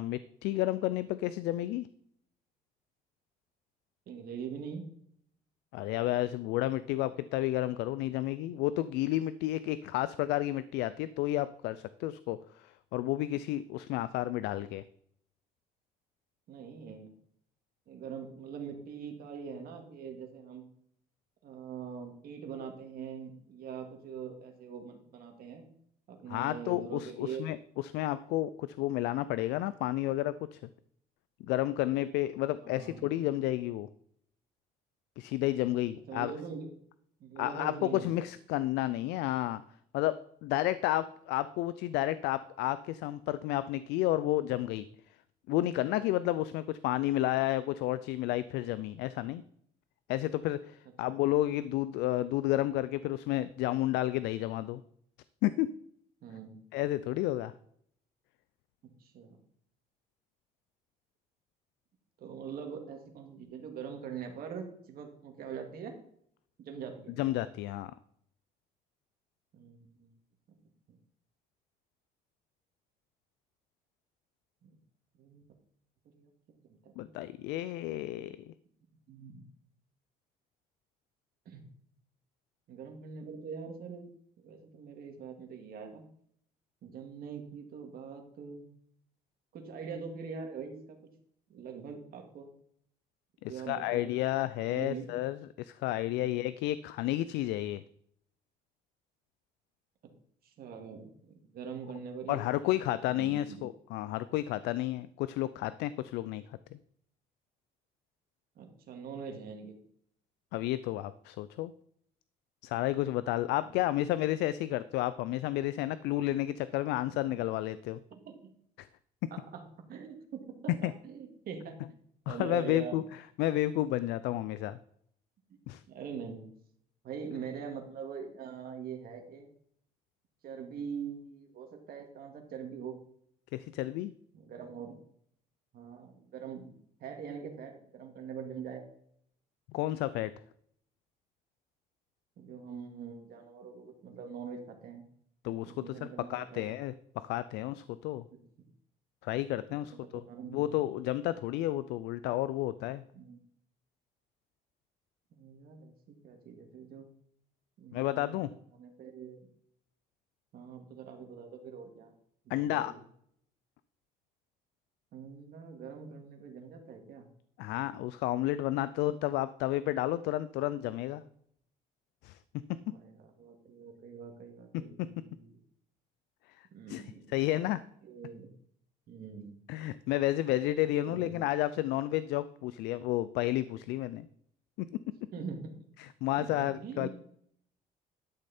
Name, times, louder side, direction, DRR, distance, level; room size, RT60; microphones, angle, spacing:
voice 1, 0.0-1.9 5.7-14.8 26.3-27.6 27.8-30.6 31.4-33.9 35.2-36.3 37.4-39.6 39.9-44.8 45.5-49.4 50.1-54.8 55.4-55.7 56.7-57.5 67.2-67.9 77.0-78.5 93.4-97.8 102.3-106.4 106.7-106.8 110.5-111.7 112.6-118.0 118.8-118.9 120.8-120.9 122.3-123.0 123.4-124.8 125.7-125.8 133.5-134.1 139.7-140.3 145.4-148.2 149.2-149.9 150.5-153.0 157.9-158.5 162.5-162.9 167.6-171.2 172.2-172.4 175.0-175.1 176.9-177.0 177.3-177.8 179.7-184.3 186.0-187.1, left 15 dB, 90° left, 16 dB, 0.4 m, -31 dB
voice 2, 4.1-4.9 16.5-17.1 17.9-20.6 21.4-25.7 26.1-27.4 32.6-33.1 36.1-36.7 37.2-38.1 51.0-51.2 56.2-56.5 59.0-59.4 62.2-65.9 66.6-67.1 69.5-70.1 70.9-71.0 74.6-74.8 75.2-75.4 76.1-77.1 78.2-78.3 79.1-79.5 81.5-81.7 82.7-84.0 84.4-86.0 86.8-88.7 89.5-91.0 91.5-92.5 93.5-94.3 94.7-95.2 96.2-96.4 100.4-103.6 108.6-109.8 117.3-117.4 118.1-118.5 119.3-119.6 119.9-121.8 122.3-123.0 125.9-126.4 127.0-129.5 130.4-133.0 134.3-134.9 135.7-136.7 137.0-138.8 142.4-145.1 145.6-146.6 148.3-148.4 149.7-150.8 153.1-153.4 155.3-157.1 157.8-159.5 160.5-162.1 162.4-163.0 165.1-167.3 172.7-175.5 176.7-177.3 177.6-177.7 178.0-178.5 179.1-179.5 181.1-181.3 185.3-185.7 186.4-187.1, right 6 dB, 60° right, 4 dB, 2.2 m, -43 dB
11.5 x 6.5 x 4.3 m, 0.66 s
cardioid pair, 110°, 17 cm